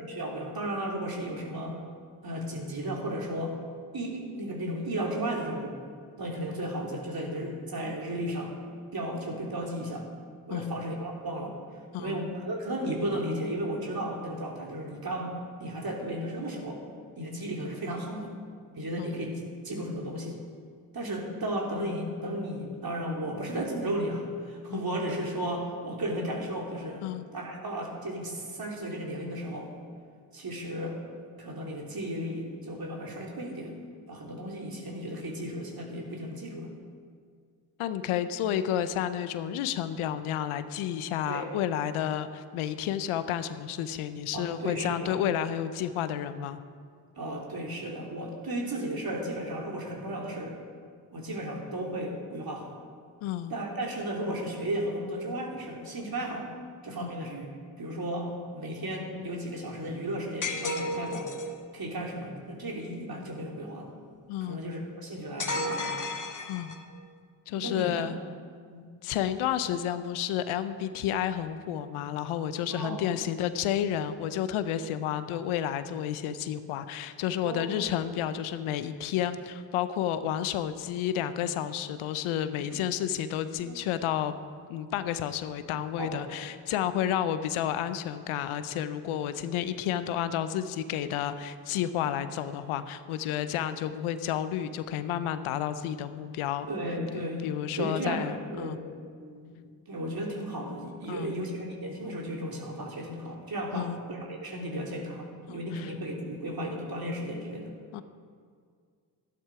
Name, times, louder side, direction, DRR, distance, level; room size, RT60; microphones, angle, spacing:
voice 1, 0.0-1.8 2.2-3.5 3.9-5.7 6.2-8.5 8.9-10.1 10.5-11.5 12.0-16.8 17.2-18.3 18.7-20.4 20.9-27.0 27.3-29.7 30.3-31.0 31.4-33.7 34.1-36.7 41.3-41.5 44.3-45.2 47.2-50.6 51.1-52.8 53.5-56.5 56.8-57.5 57.8-61.3 61.7-63.9 64.4-66.0 67.5-68.1 68.7-68.9 72.7-73.0 77.4-77.7 82.6-82.8 83.6-83.8 86.0-86.2 96.7-97.4 97.8-98.2 98.5-98.9 99.2-99.5 99.9-107.7, right 1 dB, 45° right, 0 dB, 3.2 m, -34 dB
voice 2, 10.5-10.8 11.9-12.3 19.0-19.2 24.7-24.8 27.0-27.3 37.8-46.6 53.2-53.5 57.0-57.1 64.3-64.6 66.5-66.8 67.5-68.2 69.0-84.3 84.7-96.7 97.1-98.8 101.1-101.4 103.7-104.0 105.5-105.9 107.9-108.0, left 10 dB, 80° left, 12 dB, 0.8 m, -31 dB
sound 1, 60.4-61.6 65.4-67.0, left 2 dB, 35° left, 1.6 m, -33 dB
13.0 x 11.5 x 4.8 m, 2.1 s
hypercardioid pair, 40°, 49 cm